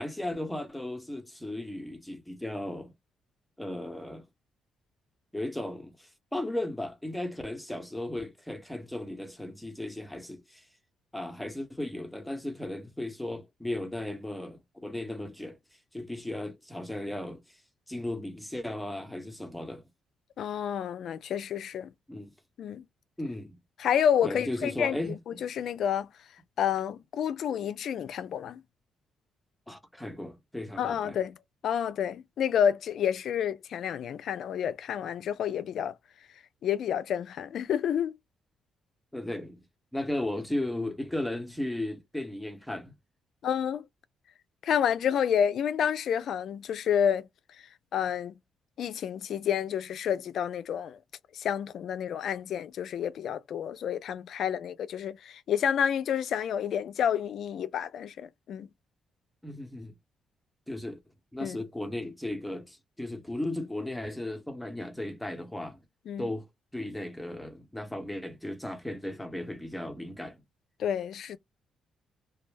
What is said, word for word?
马来西亚的话都是词语以及比较呃有一种放任吧，应该可能小时候会看看重你的成绩这些还是啊还是会有的，但是可能会说没有那么国内那么卷，就必须要好像要进入名校啊还是什么的。哦，那确实是。嗯嗯，嗯，还有我可可能就是以推说，哎，荐你一部，就是那个，呃，《孤注一掷》，你看过吗？啊，看过，非常哦哦，好看。对，哦对，那个这也是前两年看的，我觉得看完之后也比较也比较震撼。对对，那个我就一个人去电影院看。嗯，看完之后也，因为当时好像就是，嗯、疫情期间就是涉及到那种相同的那种案件，就是也比较多，所以他们拍了那个，就是也相当于就是想有一点教育意义吧。但是，嗯嗯哼哼，就是那时嗯国内这个，就是不论是国内还是东南亚这一带的话，嗯，都对那个那方面，就是诈骗这方面会比较敏感。对，是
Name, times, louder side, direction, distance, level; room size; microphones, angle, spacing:
voice 1, 0.0-2.9 3.6-4.3 5.3-10.7 11.1-15.6 15.9-17.6 17.9-19.9 22.1-22.3 23.2-23.6 24.2-25.4 29.7-31.2 39.1-39.6 39.9-42.9 59.4-60.0 60.7-61.0 61.3-65.8 66.2-66.5 66.7-70.4, left 1 dB, 5° left, 0.8 m, -36 dB
voice 2, 20.4-21.9 22.6-22.9 23.8-26.1 26.6-28.6 30.8-31.4 31.6-35.9 36.6-38.1 43.4-43.8 44.6-47.3 47.9-48.3 48.8-51.0 51.3-58.7 61.4-61.6 66.1-66.3 70.8-71.4, left 8 dB, 65° left, 0.3 m, -29 dB
2.2 x 2.1 x 3.2 m
cardioid pair, 90°, 0 cm